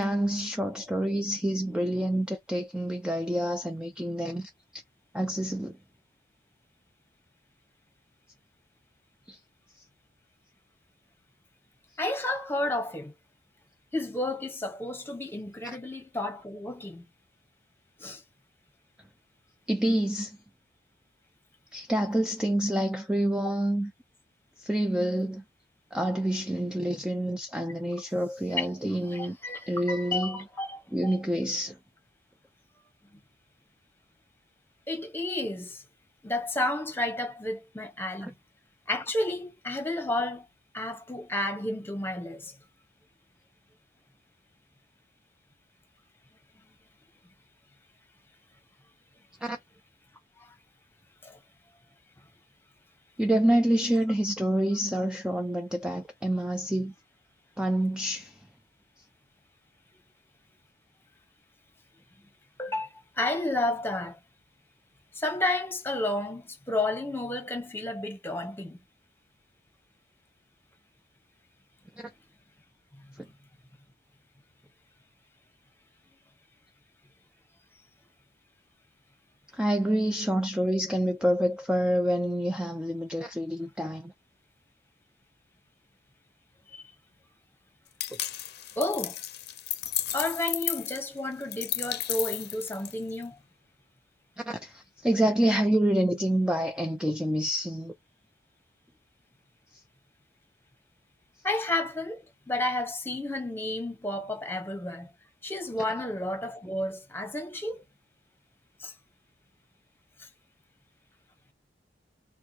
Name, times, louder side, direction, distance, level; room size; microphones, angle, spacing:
voice 1, 0.0-4.8 5.1-5.8 9.3-9.4 15.6-15.8 19.7-20.4 21.7-23.9 24.6-25.4 25.9-29.4 29.7-30.4 30.9-31.8 38.2-38.3 49.4-49.6 53.2-56.9 57.6-58.4 72.0-72.1 73.2-73.3 79.5-84.1 94.4-97.9, right 1 dB, 5° right, 0.4 m, -27 dB
voice 2, 12.0-13.1 13.9-17.1 18.0-18.2 28.6-28.7 29.1-31.2 34.9-35.8 36.2-38.3 38.9-40.5 40.7-42.5 50.4-50.5 51.2-51.4 62.6-64.2 65.1-68.8 86.7-86.8 88.8-89.2 90.1-93.4 101.4-105.1 105.4-107.8 108.8-108.9, left 1 dB, 15° left, 1.0 m, -31 dB
sound 1, 88.0-93.2, left 13 dB, 60° left, 0.6 m, -33 dB
4.3 x 2.3 x 2.8 m
head